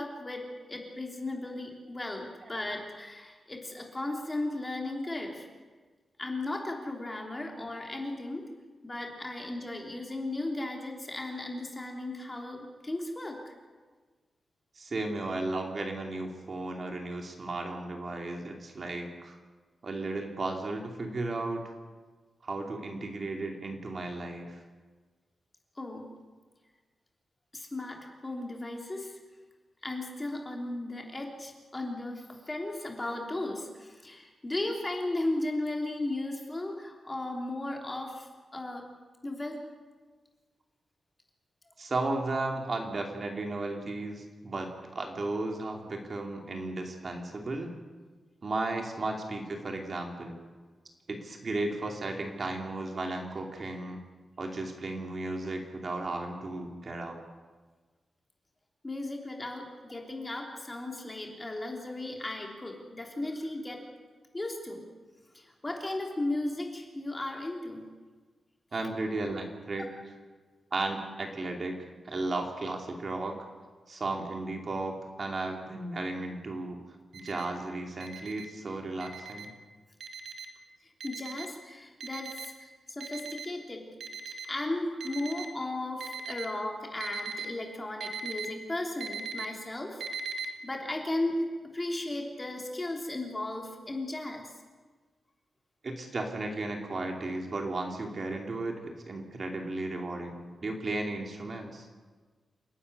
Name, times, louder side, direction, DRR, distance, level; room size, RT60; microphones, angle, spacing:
voice 1, 0.0-5.5 6.2-8.4 8.8-13.5 25.8-26.1 27.5-29.2 29.8-38.9 39.2-39.7 58.8-63.9 64.3-64.9 65.3-67.9 81.0-83.9 84.3-90.0 90.6-91.5 91.7-94.5, left 2 dB, 15° left, 1 dB, 3.3 m, -36 dB
voice 2, 14.8-19.4 19.8-21.6 22.4-24.6 41.8-47.7 48.4-50.4 51.1-54.0 54.4-57.2 68.7-69.9 70.7-71.8 72.0-73.4 73.9-76.8 77.1-79.5 95.8-101.9, right 2 dB, 35° right, 2 dB, 2.8 m, -34 dB
Alarm, 77.1-77.5 78.0-78.5 79.0-79.5 80.0-80.5 81.0-81.5 82.0-82.5 83.0-83.5 84.0-84.5 85.0-85.5 86.0-86.5 87.0-87.5 88.0-88.5 89.0-89.5 90.0-90.5, right 7 dB, 80° right, 2.3 m, -39 dB
28.5 x 12.5 x 9.8 m, 1.4 s
wide cardioid pair, 170°, 0 cm